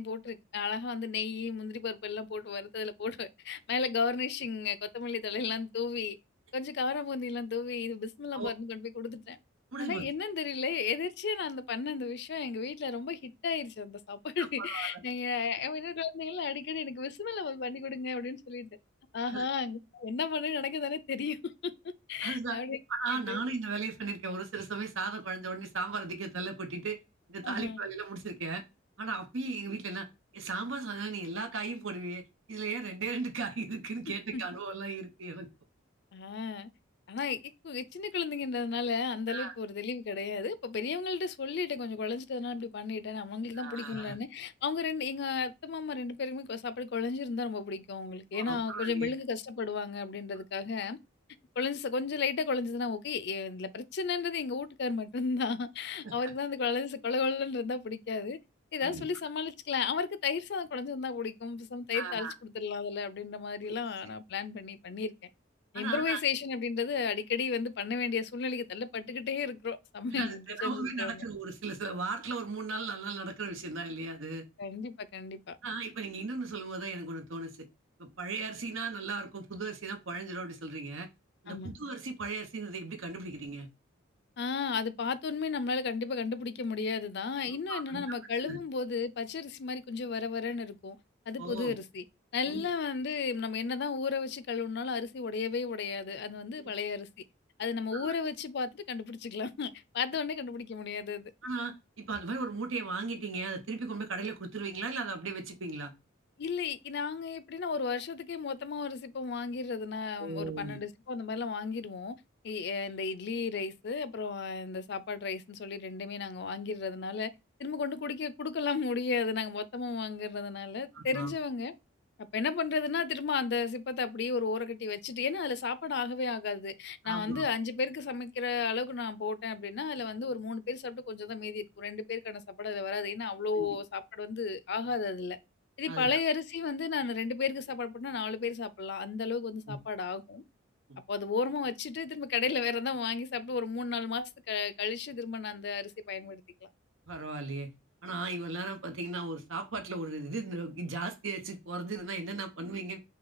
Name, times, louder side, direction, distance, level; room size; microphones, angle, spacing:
voice 1, 0.0-6.2 6.5-9.4 9.8-18.7 19.1-22.8 23.1-23.4 27.4-27.8 34.3-34.4 36.1-36.7 37.1-51.0 51.6-58.4 58.7-65.1 65.7-71.2 74.6-75.6 81.5-81.7 84.4-91.0 91.3-92.0 92.3-97.1 97.6-101.3 106.4-112.2 112.4-117.3 117.6-121.7 122.3-135.4 135.8-140.4 141.1-146.4, left 5 dB, 60° left, 0.5 m, -34 dB
voice 2, 9.7-10.0 14.4-15.0 19.3-19.4 22.2-22.6 22.9-27.0 27.3-28.6 29.0-30.1 30.3-35.5 39.3-39.5 43.5-44.1 48.3-49.1 56.0-56.3 58.8-59.0 61.9-62.3 63.7-63.8 65.7-66.2 70.1-74.5 75.6-77.7 78.0-81.1 81.4-83.7 87.5-88.0 88.4-88.6 91.4-91.7 92.5-92.7 97.9-98.1 101.4-105.9 110.2-110.8 120.9-121.3 127.0-127.4 133.5-133.8 135.9-136.1 139.7-139.8 140.9-141.0 147.1-147.7 148.0-153.0, right 3 dB, 85° right, 1.0 m, -37 dB
5.6 x 2.3 x 3.9 m
head